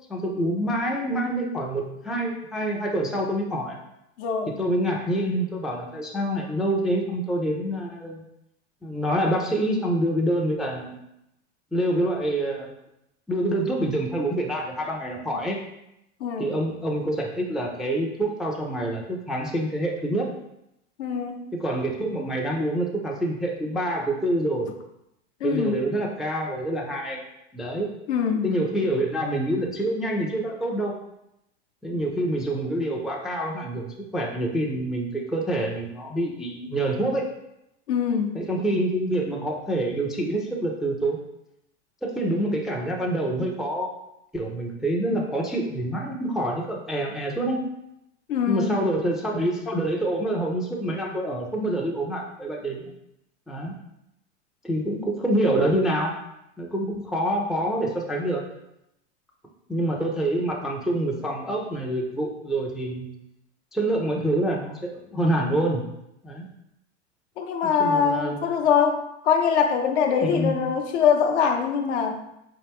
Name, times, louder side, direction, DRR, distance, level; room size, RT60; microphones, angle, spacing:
voice 1, 0.1-3.8 4.5-8.2 8.8-10.9 11.7-12.7 13.3-15.6 16.4-20.3 21.5-24.7 25.4-27.2 27.5-27.9 28.4-30.9 31.8-37.2 38.3-41.2 42.0-43.9 44.3-47.6 48.5-52.8 53.5-53.7 54.6-56.2 56.6-58.4 59.7-63.1 63.7-65.8 66.2-66.5 67.6-68.5 70.2-70.6, right 1 dB, ahead, -1 dB, 0.3 m, -26 dB
voice 2, 4.2-4.6 16.2-16.6 21.0-21.4 25.4-25.8 28.1-28.5 37.9-38.4 48.3-48.8 67.4-72.2, left 7 dB, 75° left, 5 dB, 0.7 m, -23 dB
4.4 x 2.5 x 3.4 m, 0.83 s
hypercardioid pair, 105°, 35 cm